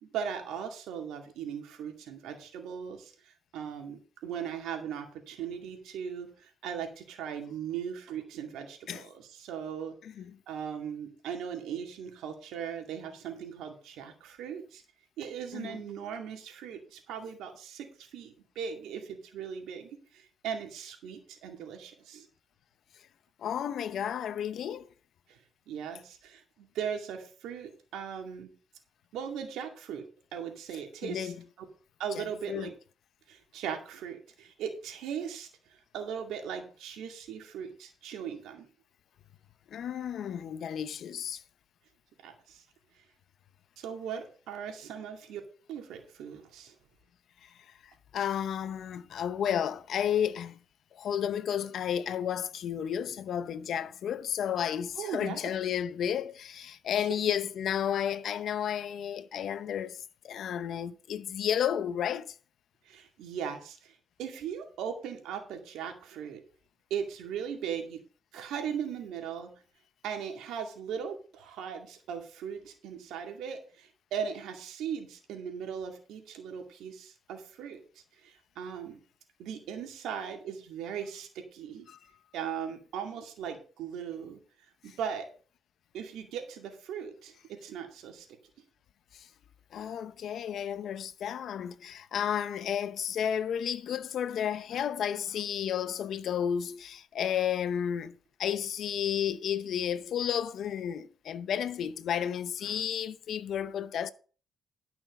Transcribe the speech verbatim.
But I also love eating fruits and vegetables. Um, when I have an opportunity to, I like to try new fruits and vegetables. So um, I know in Asian culture, they have something called jackfruit. It is an Mhm. enormous fruit. It's probably about six feet big if it's really big, and it's sweet and delicious. Oh my god, really? Yes, there's a fruit. Um, well, the jackfruit, I would say it tastes The a, a little bit jackfruit. like jackfruit. It tastes a little bit like juicy fruit chewing gum. Mmm, delicious. Yes. So, what are some of your favorite foods? Um, uh, well, I hold on because I, I was curious about the jackfruit, so I Oh, searched a yes. little bit, and yes, now I I know I I understand it. It's yellow, right? Yes. If you open up a jackfruit, it's really big. You cut it in the middle, and it has little pods of fruit inside of it, and it has seeds in the middle of each little piece of fruit. Um, the inside is very sticky, um, almost like glue, but if you get to the fruit, it's not so sticky. Okay, I understand. And it's uh, really good for their health, I see, also because um, I see it uh, full of mm, uh, benefits, vitamin C, fiber, potassium.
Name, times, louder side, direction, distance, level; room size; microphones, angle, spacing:
voice 1, 0.0-10.0 10.5-14.8 15.2-22.3 25.3-25.4 25.7-28.5 29.1-30.1 30.3-31.3 32.0-32.7 33.3-35.5 35.9-38.7 42.2-42.6 43.8-45.4 45.7-46.7 55.0-55.4 57.0-57.4 62.8-66.4 66.9-68.0 68.3-69.5 70.0-77.8 78.2-79.0 79.4-81.9 82.3-84.4 84.8-85.3 85.9-88.3, right 7 dB, 85° right, 2.3 m, -38 dB
voice 2, 10.0-10.3 15.5-15.8 23.4-24.9 31.0-31.4 32.1-32.7 39.7-41.4 48.1-50.6 50.9-62.3 81.9-82.0 89.1-89.3 89.7-104.1, left 9 dB, 65° left, 0.8 m, -32 dB
11.5 x 6.1 x 5.3 m
cardioid pair, 90°, 0 cm